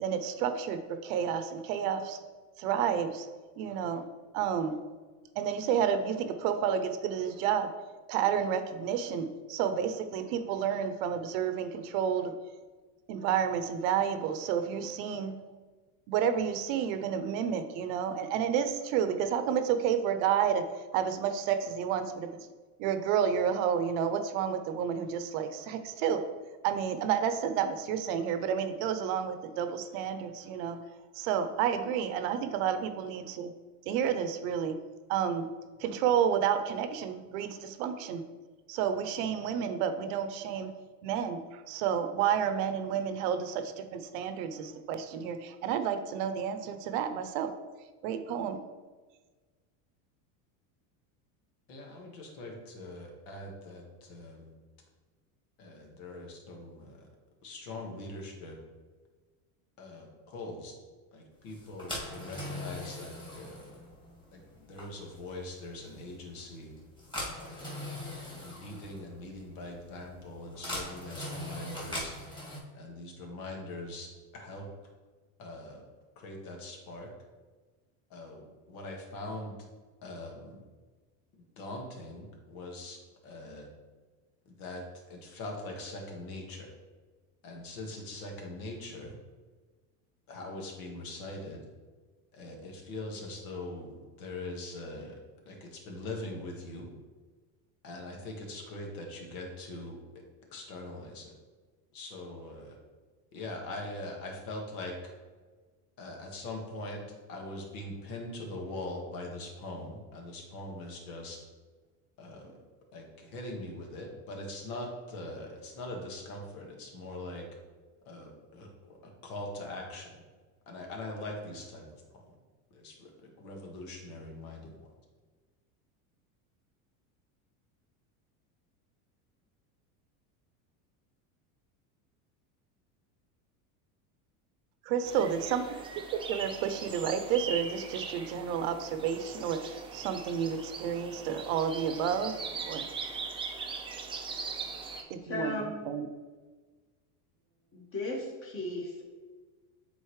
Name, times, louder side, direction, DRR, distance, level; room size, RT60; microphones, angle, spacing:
voice 1, 0.0-2.2 2.6-3.3 3.6-4.1 4.3-4.8 5.4-7.7 8.1-12.3 13.1-15.3 16.1-22.3 22.8-26.3 26.6-30.8 31.1-33.5 33.9-34.8 35.1-35.5 35.8-38.2 38.7-40.7 41.0-47.6 48.0-48.6 134.8-135.6 136.3-142.9 145.1-146.1, right 8 dB, 65° right, 9 dB, 0.8 m, -30 dB
voice 2, 51.7-54.5 55.6-57.1 57.4-58.6 59.8-60.7 61.1-63.8 64.3-66.8 67.4-67.7 68.0-72.1 72.7-74.1 74.3-74.7 75.4-75.8 76.2-77.1 78.1-79.6 80.0-80.6 81.6-83.7 84.5-86.7 87.4-89.2 90.3-91.6 92.3-95.2 95.5-96.9 97.8-100.0 100.5-101.3 101.9-102.8 103.3-105.0 106.0-111.4 112.2-112.6 112.9-117.5 118.1-120.2 120.7-122.3 122.7-124.9, left 2 dB, 75° left, 1 dB, 1.8 m, -42 dB
sound 1, 61.5-72.6, left 1 dB, 10° left, 2.0 m, -41 dB
sound 2, 135.0-145.0, right 5 dB, 10° right, 0.4 m, -40 dB
voice 3, 145.2-145.8 147.7-149.1, left 2 dB, 30° left, 0 dB, 1.5 m, -36 dB
8.9 x 4.1 x 3.2 m, 1.4 s
supercardioid pair, 135°, 44 cm